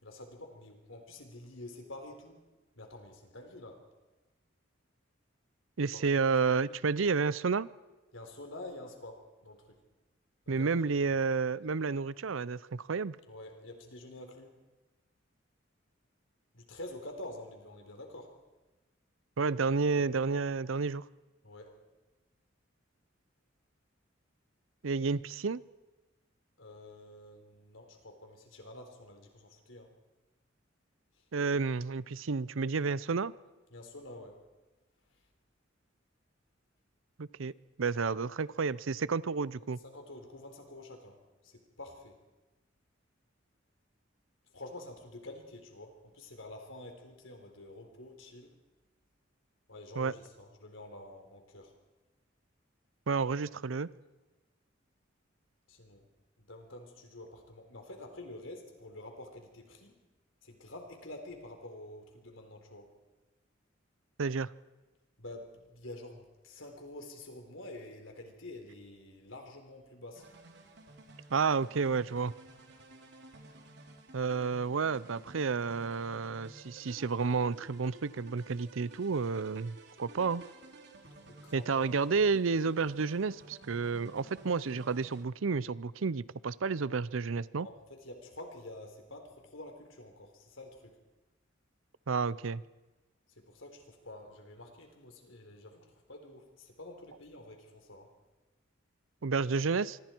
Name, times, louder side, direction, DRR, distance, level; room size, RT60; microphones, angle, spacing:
voice 1, 0.0-2.4 2.8-3.8 5.9-6.3 8.1-9.8 10.5-11.2 13.3-14.6 16.5-18.3 21.4-21.7 26.6-29.9 33.7-34.4 39.8-42.1 44.5-48.5 49.7-51.7 55.7-56.0 56.4-60.0 60.4-62.9 65.2-70.2 81.2-82.2 87.5-91.0 93.3-98.1, left 1 dB, 80° left, 4 dB, 3.9 m, -48 dB
voice 2, 5.8-7.7 10.5-13.2 19.4-21.0 24.8-25.6 31.3-33.3 37.2-37.5 37.8-39.8 50.0-50.1 53.1-53.9 64.2-64.5 71.3-72.3 74.1-80.4 81.5-87.7 92.1-92.6 99.2-100.0, right 4 dB, 85° right, 19 dB, 0.6 m, -31 dB
sound 1, 70.1-85.2, right 2 dB, 60° right, 2.9 m, -54 dB
25.0 x 25.0 x 4.6 m, 1.1 s
head